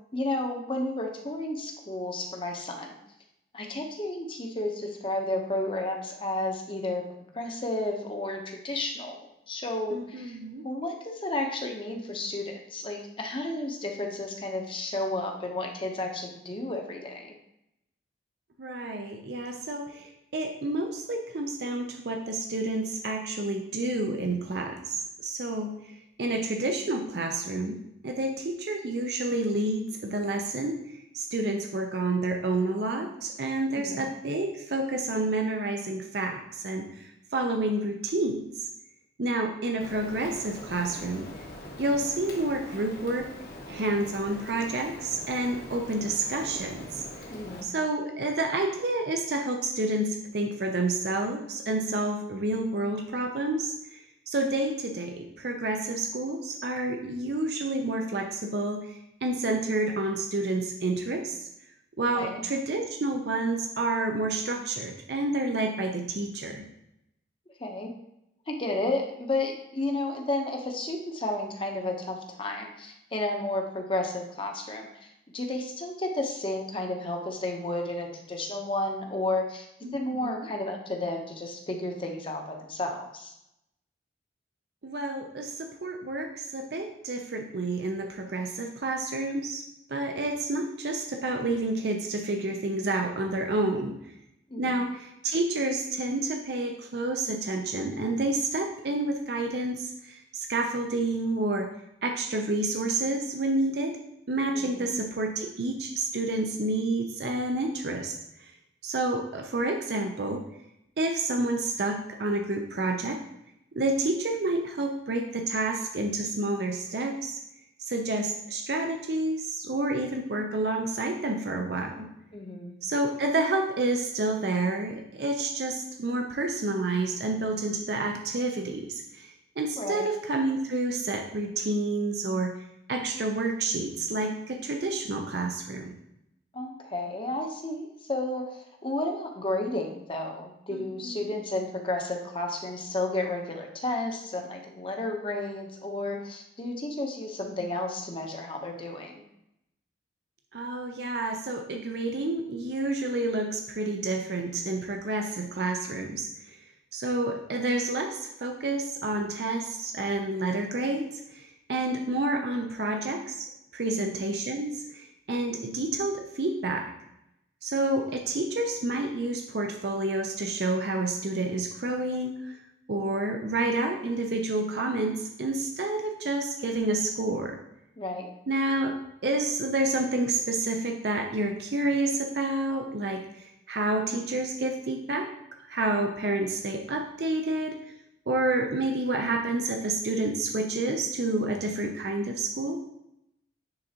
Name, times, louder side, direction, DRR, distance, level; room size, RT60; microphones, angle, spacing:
voice 1, 0.1-2.9 3.5-7.0 7.3-10.4 10.6-17.3 33.7-34.1 47.3-47.7 62.1-62.4 67.6-67.9 68.5-75.1 75.3-79.7 79.9-83.3 94.5-94.7 104.7-105.0 122.3-122.7 129.8-130.1 136.5-149.2 163.8-164.2 178.0-178.3, left 2 dB, 30° left, 2 dB, 0.8 m, -32 dB
voice 2, 9.9-10.7 18.6-25.7 26.2-27.8 28.0-30.8 31.1-38.5 39.2-41.3 41.8-43.3 43.7-47.0 47.6-61.4 62.0-66.6 79.8-80.4 84.8-89.6 89.9-93.9 94.6-101.7 102.0-104.0 104.3-108.2 108.8-110.4 111.0-113.2 113.7-117.4 117.8-122.1 122.8-129.3 129.6-132.6 132.9-135.9 140.7-141.4 150.5-156.6 156.9-161.4 161.7-166.9 167.6-172.6 172.9-177.6 178.5-178.9 179.2-185.3 185.7-187.8 188.3-192.8, right 2 dB, 65° right, 3 dB, 0.6 m, -29 dB
Rain, 39.8-47.6, left 1 dB, 55° left, 1.2 m, -43 dB
9.6 x 3.8 x 2.9 m, 0.81 s
head